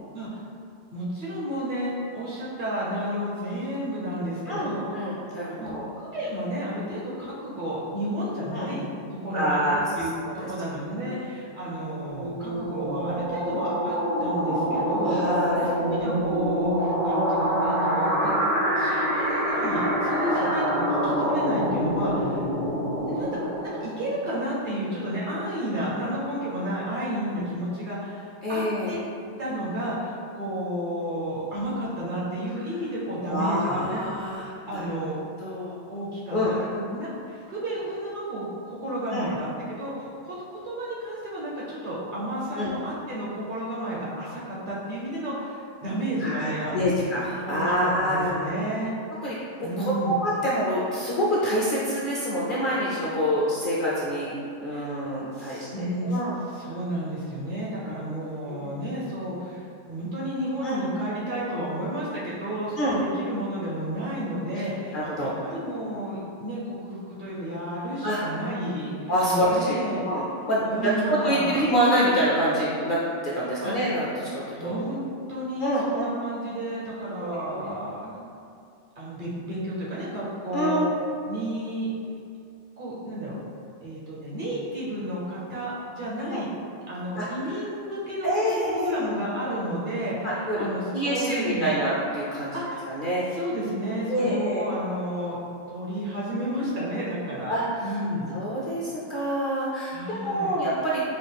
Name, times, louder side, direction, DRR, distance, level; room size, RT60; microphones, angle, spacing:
voice 1, 0.1-0.4 0.9-4.8 5.6-9.6 10.0-13.9 14.2-15.2 15.6-18.3 18.7-22.4 23.0-28.6 28.9-29.0 29.4-34.0 34.7-35.2 35.9-47.0 47.4-48.9 49.6-50.1 54.7-56.2 56.5-70.0 70.7-71.6 73.6-73.7 74.5-75.0 75.3-78.0 79.0-80.8 81.3-81.9 82.8-83.3 83.8-86.5 86.9-90.3 90.5-91.7 92.5-92.8 93.3-95.4 95.7-97.5 97.8-98.3 99.9-100.6, equal, 50° right, -7 dB, 0.7 m, -32 dB
voice 2, 4.5-5.9 8.5-8.7 9.3-9.8 10.4-10.5 10.9-11.2 15.0-15.7 20.3-20.5 20.8-20.9 28.4-28.9 33.3-34.9 35.4-35.8 36.3-36.5 39.1-39.3 42.5-42.7 46.2-48.5 49.2-54.4 54.6-56.4 57.8-58.7 60.6-60.8 62.8-63.0 64.9-65.4 68.0-68.2 69.1-69.8 70.0-74.8 75.6-76.0 77.2-78.1 80.5-80.9 86.3-86.4 87.2-87.3 87.5-87.6 88.2-89.1 89.4-89.5 90.2-90.6 90.9-92.6 92.9-93.2 94.1-94.7 97.5-98.0 98.3-101.0, equal, 60° left, -6 dB, 0.5 m, -27 dB
sound 1, 11.6-24.2, equal, 70° right, 1.3 m, -26 dB
4.3 x 2.3 x 3.3 m, 2.4 s
omnidirectional pair, 1.3 m